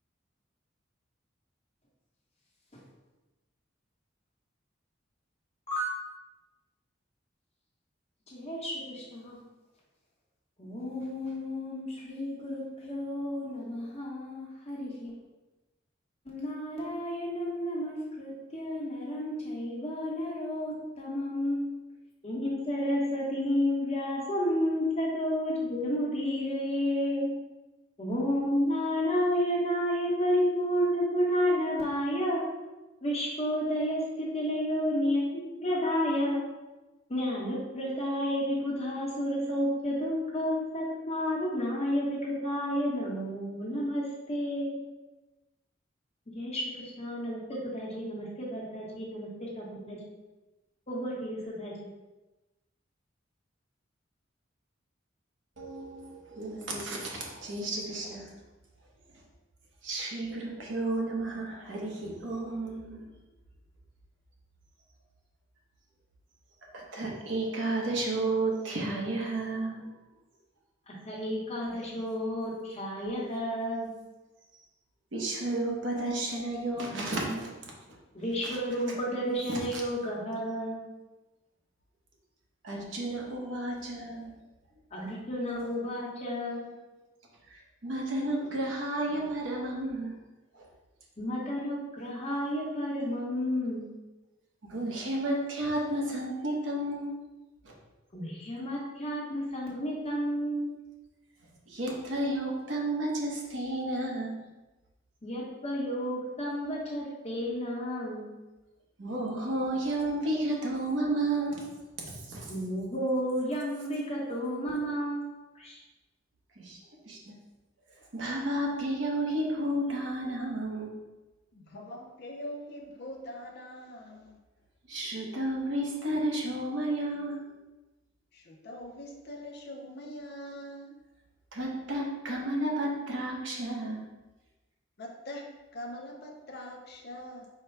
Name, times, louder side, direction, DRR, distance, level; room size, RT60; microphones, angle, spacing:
voice 1, 8.3-9.4 10.6-15.1 16.2-21.7 22.2-27.3 28.0-32.4 33.0-36.4 37.1-44.8 46.3-50.0 50.9-51.7 70.9-73.9 78.1-80.8 84.9-86.7 91.2-93.9 98.1-100.8 105.2-108.3 112.5-115.3 115.5-115.8, equal, 35° left, -5 dB, 1.2 m, -31 dB
voice 2, 55.6-58.3 59.8-63.0 66.7-69.9 75.1-77.7 79.5-79.8 82.6-84.4 87.8-90.1 94.7-97.2 101.7-104.4 109.0-111.7 112.1-112.5 116.6-116.8 117.1-117.3 118.1-120.9 124.9-127.6 131.5-134.1, right 1 dB, 70° right, -2 dB, 0.9 m, -32 dB
voice 3, 121.5-124.4 128.3-130.9 135.0-137.5, left 1 dB, 55° left, 1 dB, 0.6 m, -43 dB
4.6 x 2.2 x 4.5 m, 1.1 s
head